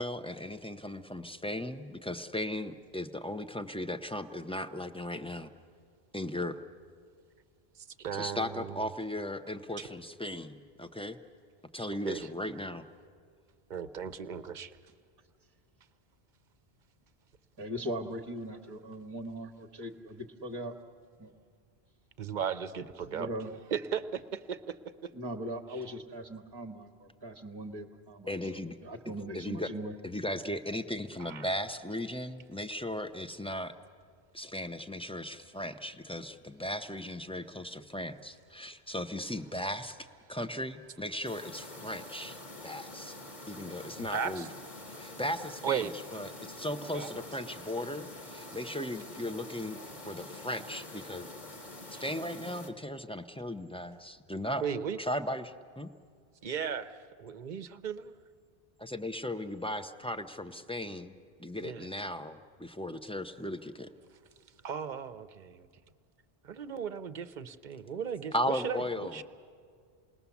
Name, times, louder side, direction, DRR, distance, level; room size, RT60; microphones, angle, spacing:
voice 1, 0.0-5.5 6.1-6.6 8.1-11.2 11.7-12.8 28.3-28.8 29.3-29.7 30.0-33.7 34.3-40.0 40.3-42.4 42.6-43.2 43.5-44.5 45.0-49.8 50.0-51.3 52.0-54.6 55.0-55.9 58.8-61.1 61.4-63.9 68.3-69.2, left 1 dB, 5° left, 8 dB, 0.6 m, -37 dB
voice 2, 7.7-8.9 9.8-9.9 12.0-12.2 13.7-14.8 22.2-23.3 23.7-25.1 25.7-25.8 31.2-31.4 44.0-44.5 45.6-45.9 46.9-47.1 51.9-52.0 54.6-55.0 56.4-58.1 61.6-61.9 64.1-64.2 64.6-65.7 66.4-69.2, right 7 dB, 50° right, 12 dB, 0.8 m, -36 dB
voice 3, 17.6-20.7 21.2-21.3 23.1-23.5 25.1-29.9, equal, 25° right, 6 dB, 1.2 m, -40 dB
sound 1, 41.2-52.7, left 2 dB, 45° left, 1.7 m, -46 dB
28.0 x 20.5 x 7.1 m, 2.1 s
omnidirectional pair, 1.1 m